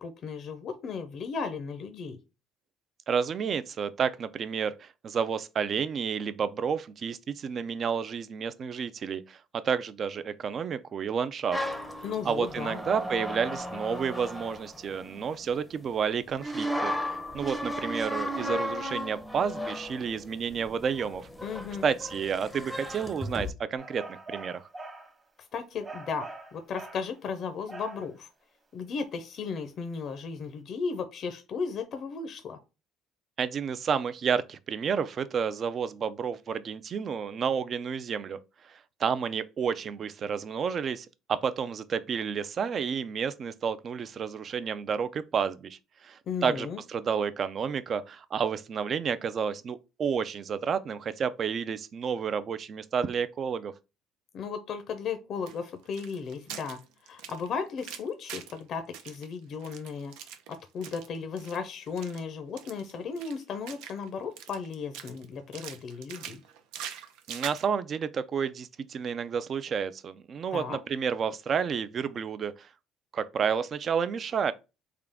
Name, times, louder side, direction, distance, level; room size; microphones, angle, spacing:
voice 1, 0.0-2.2 12.0-12.8 21.4-21.8 25.4-28.3 28.7-32.6 46.3-46.8 54.3-60.1 60.5-66.4 70.5-70.8, left 5 dB, 50° left, 0.5 m, -35 dB
voice 2, 3.1-11.6 12.2-21.3 21.8-24.6 33.4-38.4 38.6-53.7 67.3-72.7 73.1-74.5, right 6 dB, 40° right, 0.4 m, -30 dB
sound 1, 11.5-15.5 16.4-23.5, equal, ahead, 0.6 m, -35 dB
sound 2, 23.8-25.1 25.8-27.1 27.7-28.1, right 3 dB, 20° right, 1.0 m, -43 dB
sound 3, 55.5-58.6 58.9-61.1 61.4-61.6 61.9-62.2 62.6-64.1 64.4-65.2 65.5-67.7, right 9 dB, 90° right, 0.5 m, -43 dB
3.7 x 2.3 x 3.4 m
cardioid pair, 125°, 0 cm